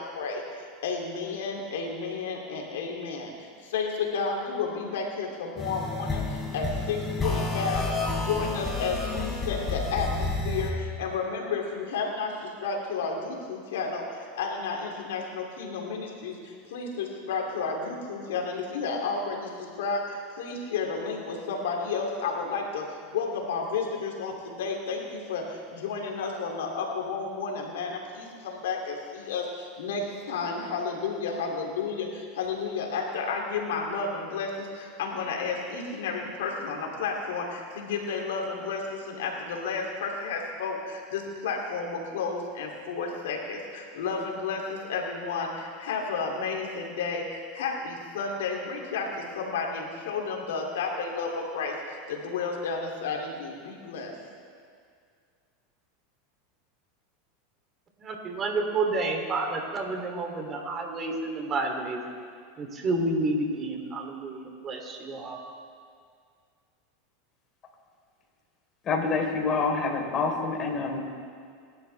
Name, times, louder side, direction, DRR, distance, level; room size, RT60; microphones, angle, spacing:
voice 1, 0.0-54.2, left 4 dB, 80° left, 0 dB, 2.9 m, -32 dB
sound 1, 5.6-10.7, left 3 dB, 15° left, 4.9 m, -30 dB
voice 2, 58.0-62.0 62.6-65.4, right 2 dB, 35° right, 2 dB, 3.1 m, -30 dB
voice 3, 68.8-71.0, left 4 dB, 35° left, 1 dB, 3.9 m, -27 dB
28.0 x 12.0 x 3.5 m, 2.1 s
hypercardioid pair, 105°, 0 cm